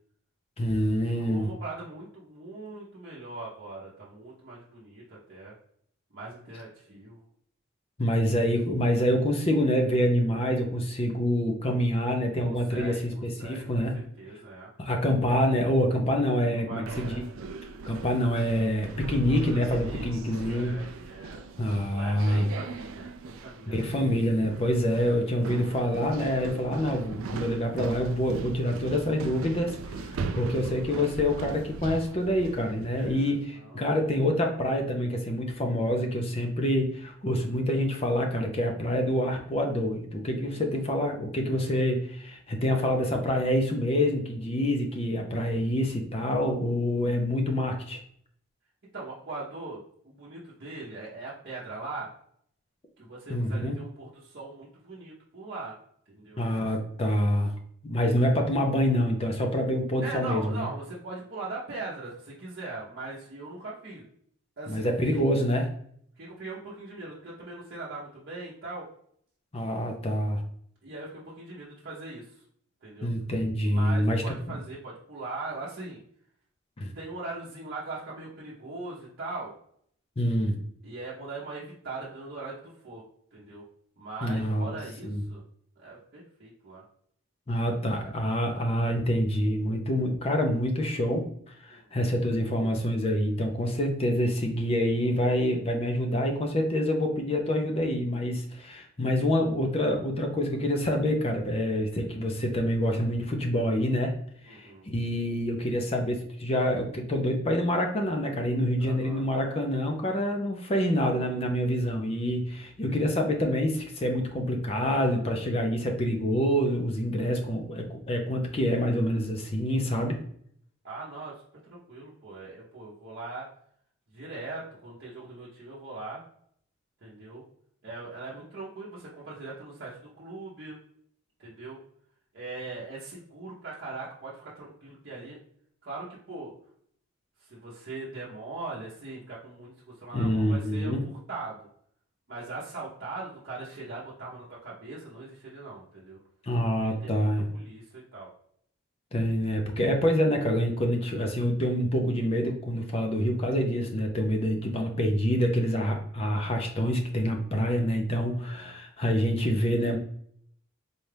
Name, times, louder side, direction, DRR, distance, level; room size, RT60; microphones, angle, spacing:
voice 1, 0.6-1.5 8.0-14.0 14.8-17.2 17.8-20.8 21.6-22.5 23.7-48.0 53.3-53.8 56.4-57.5 57.8-60.7 64.7-65.8 69.5-70.4 73.0-74.2 76.8-76.9 80.2-80.6 84.2-84.8 85.0-85.2 87.5-104.2 104.4-120.2 140.1-141.0 146.4-147.5 149.1-160.0, equal, 25° left, 3 dB, 0.5 m, -26 dB
voice 2, 1.2-5.5 6.1-7.3 8.0-8.1 12.4-14.7 16.7-17.2 19.7-21.4 21.9-24.0 32.9-33.3 33.6-34.0 40.4-40.6 48.9-52.1 53.0-55.7 56.1-56.4 60.0-64.0 64.6-65.2 66.2-68.9 70.8-72.4 72.8-73.1 73.7-76.0 76.9-79.5 80.8-83.0 83.3-83.6 84.0-85.4 85.8-86.8 91.7-92.0 104.5-104.8 108.8-109.2 120.8-123.5 124.1-126.2 127.0-127.4 127.8-130.8 131.4-131.8 132.3-135.4 135.8-136.5 137.5-141.6 142.3-146.2 146.8-148.3 158.4-158.8, right 3 dB, 50° right, -7 dB, 0.8 m, -40 dB
sound 1, 16.9-33.3, right 4 dB, 70° right, 0.3 m, -39 dB
4.1 x 2.3 x 3.2 m, 0.64 s
head